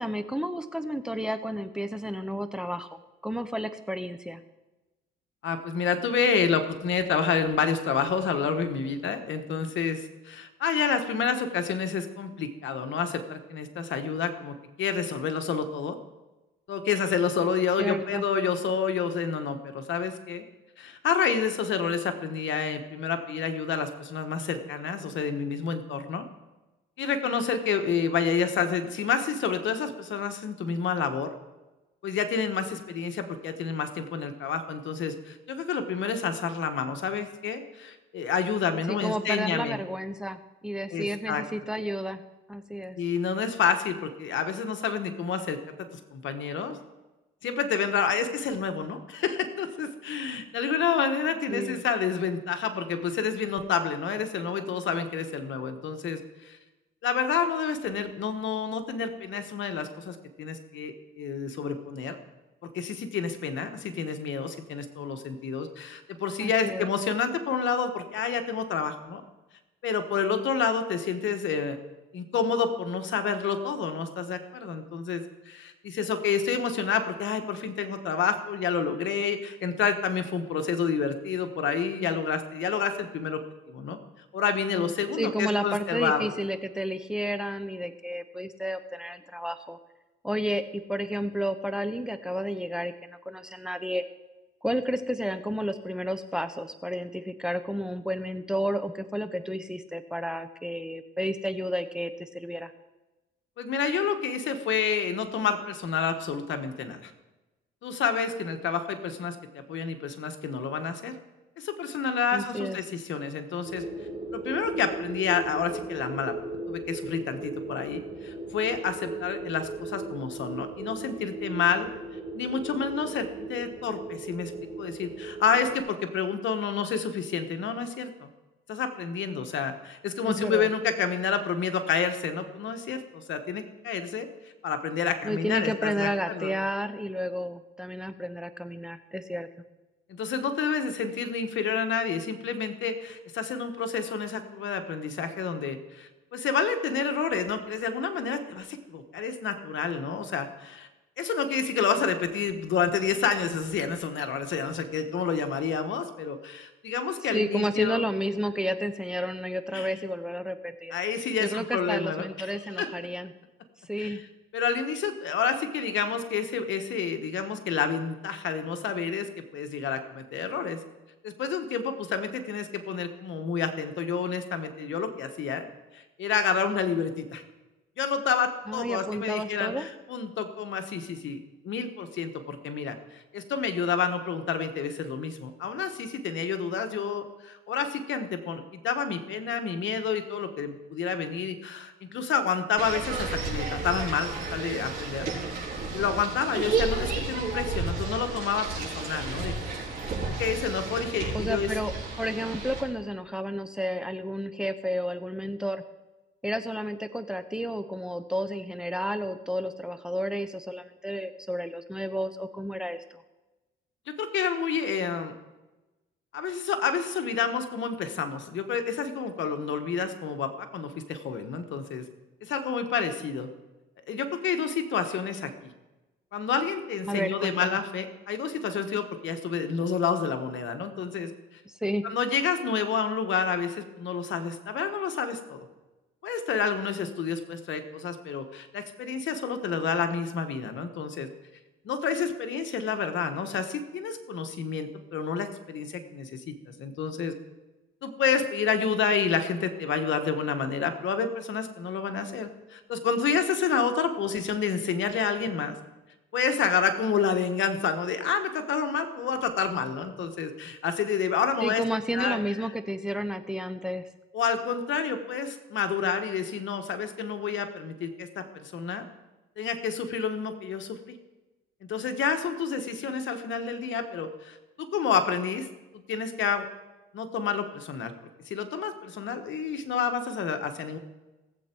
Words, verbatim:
Cuéntame, ¿cómo buscas mentoría cuando empiezas en un nuevo trabajo? ¿Cómo fue la experiencia? Ah, pues mira, tuve la oportunidad de trabajar en varios trabajos a lo largo de mi vida. Entonces, ah, ya las primeras ocasiones es complicado, ¿no? Aceptar que necesitas ayuda, como que quieres resolverlo solo todo. Todo quieres hacerlo solo, yo yo Cierto. puedo, yo soy, yo sé, no, no, pero ¿sabes qué? A raíz de esos errores aprendí a, eh, primero a pedir ayuda a las personas más cercanas, o sea, de mi mismo entorno, y reconocer que, eh, vaya, ya sabes, si más y sobre todo esas personas hacen tu misma labor, pues ya tienen más experiencia porque ya tienen más tiempo en el trabajo. Entonces, yo creo que lo primero es alzar la mano, ¿sabes qué? Eh, ayúdame, Sí, ¿no? como perder la Enséñame. vergüenza y decir: Exacto. "Necesito ayuda". Así es. Y no, no es fácil porque a veces no sabes ni cómo acercarte a tus compañeros. Siempre te ven raro: "Ay, es que es el nuevo", ¿no? Entonces, de alguna manera tienes Sí. esa desventaja porque, pues, eres bien notable, ¿no? Eres el nuevo y todos saben que eres el nuevo. Entonces, la verdad no debes tener no no no tener pena es una de las cosas que tienes que, eh, sobreponer, porque sí, sí tienes pena, sí tienes miedo, sí tienes todos los sentidos. De por sí ya Así es es. emocionante por un lado porque, ah, ya tengo trabajo, ¿no? Pero por el otro lado te sientes, eh, incómodo por no saberlo todo, ¿no? ¿Estás de acuerdo? Entonces, dices: "Okey, estoy emocionada porque, ay, por fin tengo trabajo, ya lo logré". Entrar también fue un proceso divertido por ahí, ya lograste ya lograste el primer objetivo, ¿no? Ahora viene lo Sí, segundo, que como es la parte conservarlo. difícil de que te eligieran y de que pudiste obtener el trabajo. Oye, y por ejemplo, para alguien que acaba de llegar y que no conoce a nadie, ¿cuál crees que serán como los primeros pasos para identificar como un buen mentor o qué fue lo que tú hiciste para que pediste ayuda y que te sirviera? Pues mira, yo lo que hice fue no tomar personal absolutamente nada. Tú sabes que en el trabajo hay personas que te apoyan y personas que no lo van a hacer. Es su personalidad, son Así sus es. decisiones. Entonces, lo primero que aprendí, a ahora sí que la mala, porque tuve que sufrir tantito por ahí, fue aceptar las cosas como son, ¿no? Y no sentirte mal, ni mucho menos sentirte torpe, si me explico, decir: "Ah, es que porque pregunto no no soy suficiente". No, no es cierto. Estás aprendiendo, o sea, es como Es si un bebé verdad. nunca caminara por miedo a caerse, ¿no? Pues no es cierto, o sea, tiene que caerse para aprender a No, y tiene caminar, que ¿estás de aprender a acuerdo? gatear y luego también aprender a caminar, es cierto. Entonces, no te debes de sentir ni inferior a nadie, simplemente estás en un proceso en esa curva de aprendizaje donde, pues, se vale tener errores, ¿no? Que de alguna manera te vas a equivocar, es natural, ¿no? O sea, eso no quiere decir que lo vas a repetir durante diez años, eso sí ya no es un error, eso ya no sé qué cómo lo llamaríamos, pero digamos que al Sí, como haciendo inicio lo mismo que ya te enseñaron una y otra vez y volver a repetir. ahí sí ya Yo es un creo que hasta problema, los ¿no? mentores se enojarían. Sí, Pero al inicio, ahora sí que digamos que ese ese digamos que la ventaja de no saber es que puedes llegar a cometer errores. Después de un tiempo, pues, también te tienes que poner como muy atento. Yo, honestamente, yo lo que hacía era agarrar una libretita. Yo anotaba ay, todo, así me ¿apuntabas dijeran todo? punto, coma, sí, sí, sí, mil por ciento, porque mira, esto me ayudaba a no preguntar veinte veces lo mismo. Aún así, si tenía yo dudas, yo ahora sí que antepon quitaba mi pena, mi miedo y todo lo que pudiera venir. Incluso aguantaba a veces hasta que me trataran mal con tal de aprender, y lo aguantaba. Yo decía: "No, es que tiene un precio", ¿no? Entonces, no lo tomaba personal, ¿no? De que, okey, se enojó, dije O y sea, yo es pero, por ejemplo, cuando se enojaba, no sé, algún jefe o algún mentor, ¿era solamente contra ti o como todos en general o todos los trabajadores o solamente sobre los nuevos o cómo era esto? yo creo que era muy, em A veces a veces olvidamos cómo empezamos. Yo creo es así como cuando olvidas como papá cuando fuiste joven, ¿no? Entonces, es algo muy parecido. Eh, yo creo que hay dos situaciones aquí. Cuando alguien te A ver, enseñó de mala cuéntame. fe hay dos situaciones, digo, porque ya estuve en los dos lados de la moneda, ¿no? Entonces, Sí, cuando llegas nuevo a un lugar, a veces no lo sabes, la verdad no lo sabes todo. Puedes traer algunos estudios, puedes traer cosas, pero la experiencia solo te la da la misma vida, ¿no? Entonces, no traes experiencia, es la verdad, ¿no? O sea, sí tienes conocimiento, pero no la experiencia que necesitas. Entonces, tú puedes pedir ayuda y la gente te va a ayudar de buena manera, pero va a haber personas que no lo van a hacer. Entonces, cuando tú ya estás en la otra posición de enseñarle a alguien más, puedes agarrar como la venganza, ¿no? De, ah, me trataron mal, pues voy a tratar mal, ¿no? Entonces, así de, de ahora me sí, voy a como haciendo lo estresar. mismo que te hicieron a ti antes. O al contrario, puedes madurar y decir: "No, ¿sabes que No voy a permitir que esta persona tenga que sufrir lo mismo que yo sufrí". Entonces, ya son tus decisiones al final del día, pero tú como aprendiz, tú tienes que a no tomarlo personal, porque si lo tomas personal, ish, no avanzas hacia hacia ningún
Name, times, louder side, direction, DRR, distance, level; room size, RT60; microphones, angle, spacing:
voice 1, 0.0-2.9 3.2-4.4 17.8-18.2 38.9-42.2 42.5-43.0 51.5-51.8 66.4-66.9 85.2-89.8 90.2-94.0 94.6-102.7 112.3-112.8 130.3-130.7 135.2-139.5 157.2-160.9 161.4-163.3 163.9-164.2 178.7-179.9 201.3-205.8 206.4-213.0 227.1-227.8 231.8-232.0 261.6-264.1, equal, 5° right, 9 dB, 0.8 m, -31 dB
voice 2, 5.4-16.0 16.7-20.4 20.8-26.2 27.0-31.3 32.0-39.8 40.9-41.4 43.0-46.8 47.4-56.6 57.0-62.2 62.7-69.2 69.8-71.8 72.1-83.4 83.7-84.0 84.3-86.3 103.6-107.1 107.8-111.1 111.6-113.8 114.3-116.3 116.7-121.9 122.3-124.5 124.8-128.3 128.7-134.3 134.6-136.5 140.1-150.9 151.2-158.1 159.7-159.9 160.9-162.9 164.0-164.2 164.5-170.8 171.2-175.7 175.9-177.4 178.0-181.4 181.6-195.3 195.9-199.7 200.4-201.7 214.1-215.3 216.3-222.0 222.4-223.5 224.1-225.7 226.3-231.3 232.0-235.6 236.2-241.3 241.8-247.3 248.0-255.8 256.3-261.8 262.1-262.4 264.3-269.0 269.6-271.2 271.8-275.7 275.9-276.7 277.1-278.1 278.5-281.0, left 6 dB, 70° left, 8 dB, 1.3 m, -29 dB
sound 1, 113.6-125.8, right 2 dB, 20° right, 4.5 m, -37 dB
sound 2, 192.8-202.8, right 3 dB, 50° right, 5.3 m, -32 dB
18.0 x 8.0 x 4.5 m, 1.1 s
cardioid pair, 90°, 20 cm